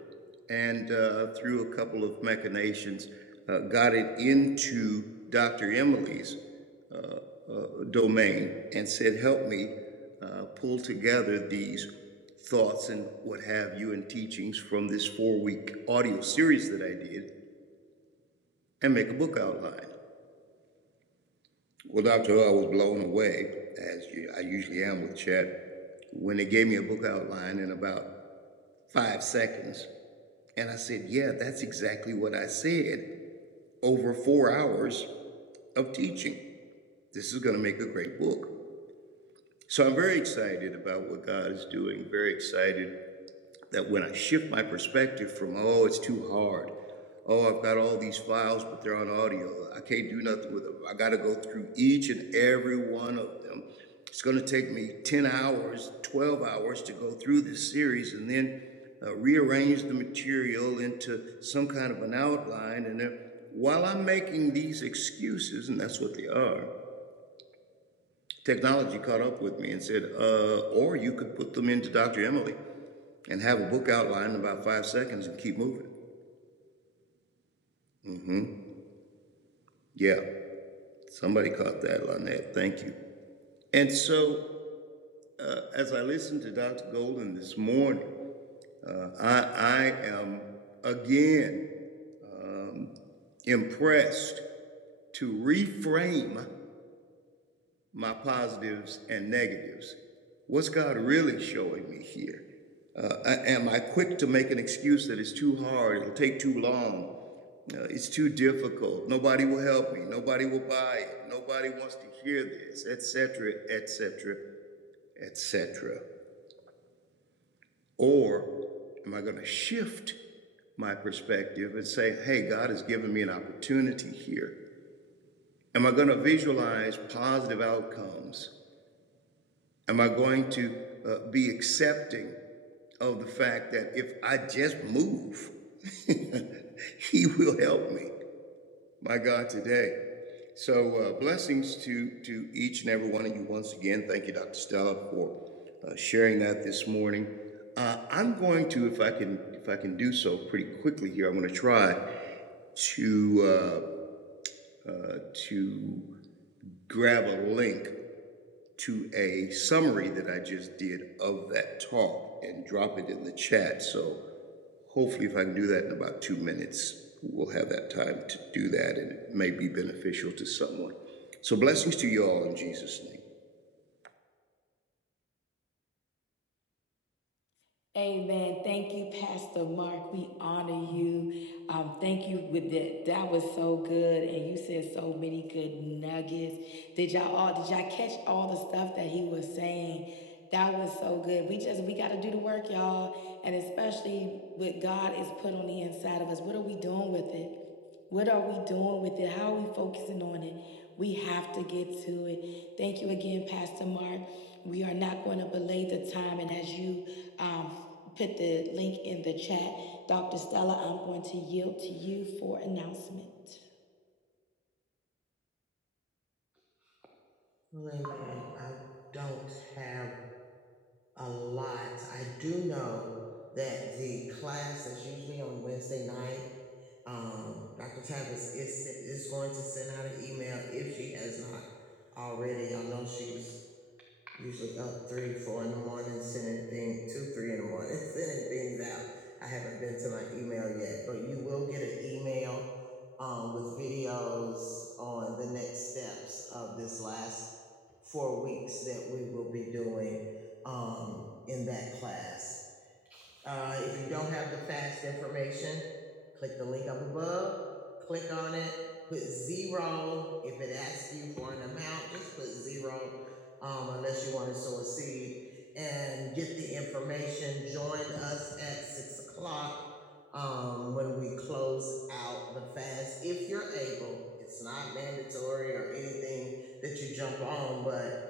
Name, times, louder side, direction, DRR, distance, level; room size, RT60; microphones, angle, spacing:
voice 1, 0.5-3.1 3.5-6.4 6.9-7.2 7.5-9.7 10.2-11.9 12.5-15.6 15.9-17.2 18.8-19.8 21.8-23.5 23.8-25.5 26.1-28.0 28.9-29.9 30.6-33.0 33.8-35.1 35.8-36.4 37.1-38.4 39.7-42.9 43.7-46.7 47.3-53.6 54.1-58.5 59.0-63.1 63.5-66.7 68.4-72.5 73.2-75.7 78.0-78.5 80.0-80.2 81.1-82.9 83.7-84.4 85.4-88.0 88.8-90.4 90.8-91.6 92.2-92.9 93.4-94.3 95.1-96.5 97.9-99.9 100.5-102.4 102.9-107.1 107.7-111.9 112.2-114.4 115.2-116.0 118.0-118.4 119.0-119.9 120.8-124.5 125.7-128.5 129.9-130.7 131.0-132.3 133.0-135.5 135.8-136.4 136.8-138.1 139.0-139.9 140.6-145.3 145.8-147.3 147.8-149.4 149.6-152.4 152.8-153.8 154.8-156.0 156.6-157.8 158.8-162.1 162.4-164.2 164.9-166.9 167.2-170.9 171.4-173.2, right 3 dB, 65° right, 12 dB, 0.6 m, -29 dB
voice 2, 177.9-197.5 198.1-207.7 208.2-213.6, left 2 dB, 75° left, 9 dB, 0.9 m, -33 dB
voice 3, 217.7-220.1 221.2-223.1 223.5-226.4 226.8-231.6 232.1-233.6 234.3-242.6 243.2-247.4 248.0-250.2 250.6-252.6 253.1-255.8 256.3-257.5 258.1-258.7 259.1-263.4 263.6-269.7 270.3-278.1, equal, 10° right, -2 dB, 1.3 m, -38 dB
13.0 x 9.7 x 7.4 m, 2.1 s
head